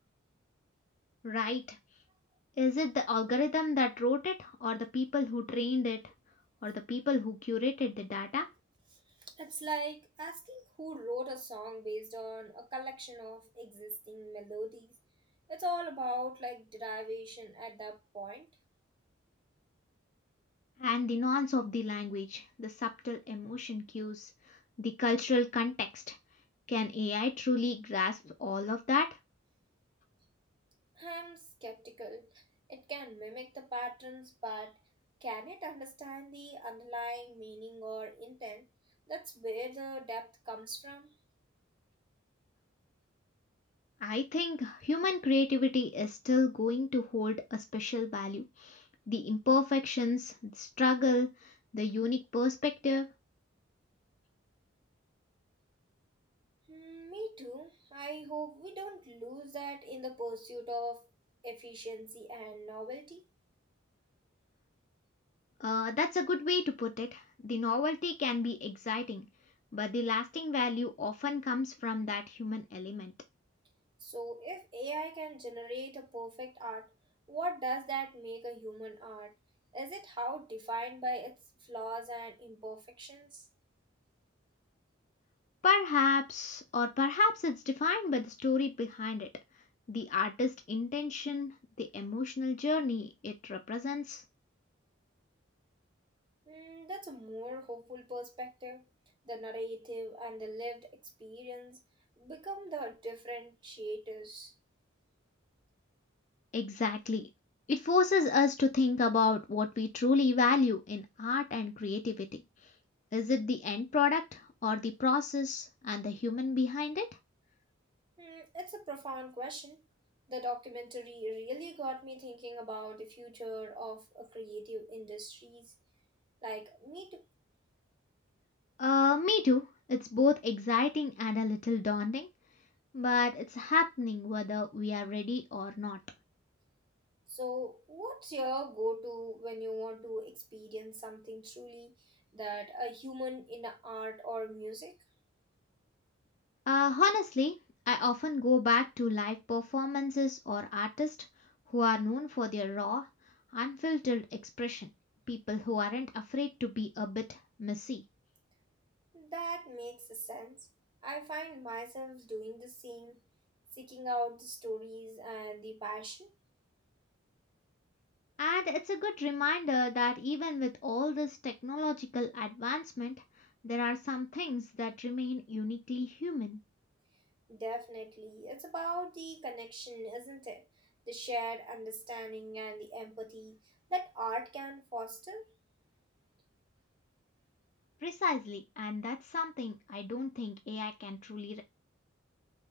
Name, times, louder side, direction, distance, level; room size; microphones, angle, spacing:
voice 1, 1.2-1.8 2.6-6.0 6.6-8.5 20.8-26.2 26.7-29.1 44.0-53.1 65.6-69.3 69.7-73.1 85.6-89.3 89.9-94.2 106.5-107.3 107.7-112.4 113.1-117.1 128.8-132.3 132.9-136.0 146.7-147.5 147.9-151.2 151.7-153.1 153.5-154.9 155.3-158.0 168.4-173.1 173.6-176.6 188.0-191.6, left 4 dB, 35° left, 0.4 m, -31 dB
voice 2, 9.2-14.9 15.5-18.5 31.0-32.4 32.7-34.8 35.2-38.7 39.1-41.1 56.7-61.1 61.4-63.2 74.0-76.9 77.3-79.3 79.7-81.4 81.7-83.4 96.5-98.8 99.3-101.8 102.2-104.5 118.2-119.8 120.3-125.7 126.4-127.2 137.3-141.9 142.3-144.9 159.1-160.6 161.0-163.2 163.8-166.3 177.5-180.7 181.1-183.6 183.9-185.5, right 1 dB, 25° right, 0.5 m, -40 dB
3.2 x 2.1 x 3.4 m
head